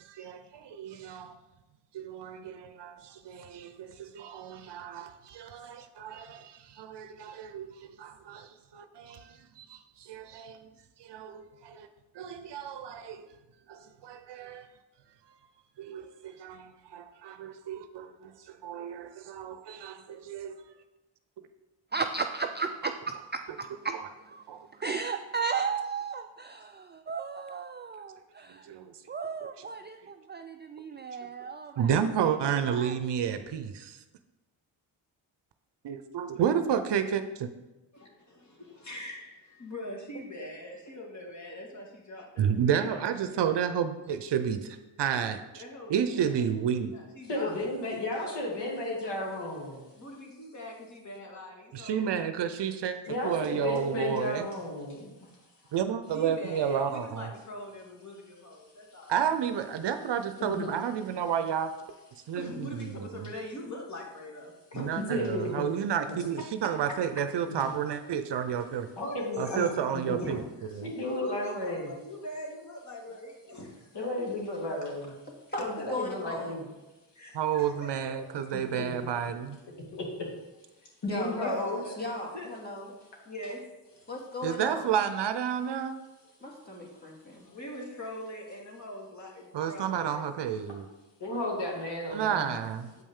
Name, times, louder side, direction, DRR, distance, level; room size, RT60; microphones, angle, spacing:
voice 1, 0.0-1.3 1.9-7.7 8.0-10.7 11.0-11.9 12.1-13.3 13.7-14.7 15.8-20.6 24.5-24.7 28.5-28.9 31.8-34.0 35.8-37.5 42.4-45.6 45.9-47.0 51.7-53.0 53.2-54.5 55.7-57.3 59.1-61.7 62.3-63.1 64.8-68.9 69.4-70.4 70.8-70.9 77.3-79.6 84.4-85.9 89.5-90.9 92.1-92.9, right 8 dB, 60° right, 9 dB, 0.7 m, -31 dB
voice 2, 21.9-24.5 24.8-28.7 29.1-33.0, right 5 dB, 25° right, 7 dB, 0.3 m, -35 dB
voice 3, 37.9-43.4 45.5-48.7 50.0-52.1 52.5-52.7 56.1-59.2 62.3-64.9 68.7-69.7 70.2-70.8 71.2-73.9 77.2-78.5 81.3-82.0 82.3-82.5 83.2-84.1 87.4-90.2 92.9-93.0, left 1 dB, 35° left, 0 dB, 1.9 m, -43 dB
voice 4, 47.3-49.8 53.1-55.3 60.4-60.7 65.1-65.7 66.1-66.2 69.0-69.7 69.9-70.2 70.8-71.9 73.9-75.1 75.6-76.6 78.5-78.9 79.9-80.3 81.0-81.8 91.2-92.6, left 1 dB, 60° left, -1 dB, 2.2 m, -33 dB
voice 5, 75.9-76.6 81.0-81.5 82.0-82.9 84.1-84.9 86.4-87.5, left 1 dB, 20° left, -3 dB, 2.2 m, -37 dB
7.8 x 5.3 x 3.6 m, 1.1 s
cardioid pair, 60°, 47 cm